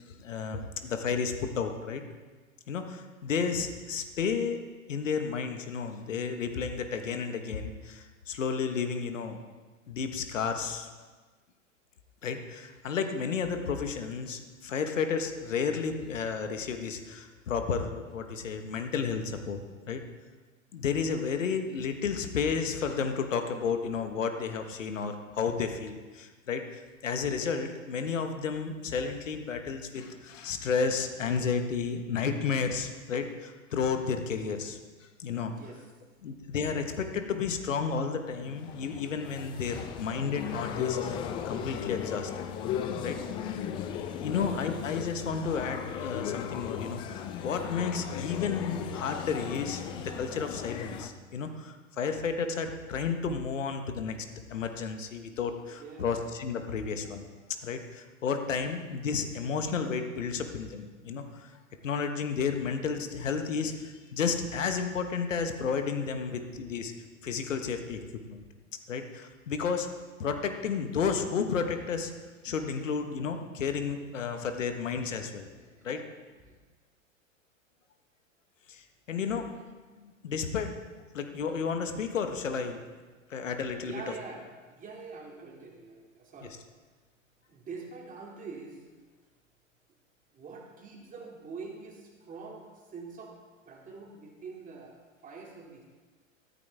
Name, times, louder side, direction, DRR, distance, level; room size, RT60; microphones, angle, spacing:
voice 1, 0.1-2.0 2.7-4.6 4.9-9.4 9.9-10.9 12.2-19.6 19.9-20.0 20.7-34.8 35.2-35.5 36.2-41.2 41.5-42.4 43.0-43.2 44.2-54.2 54.5-57.2 57.6-61.5 61.8-66.9 67.2-68.0 68.3-68.4 68.9-72.1 72.4-75.5 75.8-76.0 78.7-79.6 80.0-80.7 81.1-82.8 83.3-83.9, left 6 dB, 70° left, 6 dB, 1.4 m, -32 dB
voice 2, 35.6-35.9 44.3-44.5 55.8-56.1 75.5-76.1 76.5-76.6 83.8-86.6 87.5-88.8 90.3-93.3 93.6-95.8, right 4 dB, 20° right, -1 dB, 2.7 m, -45 dB
sound 1, 38.3-51.1, left 8 dB, 15° left, 0.3 m, -36 dB
14.0 x 13.5 x 3.5 m, 1.3 s
figure-of-eight pair, 100°, 40 cm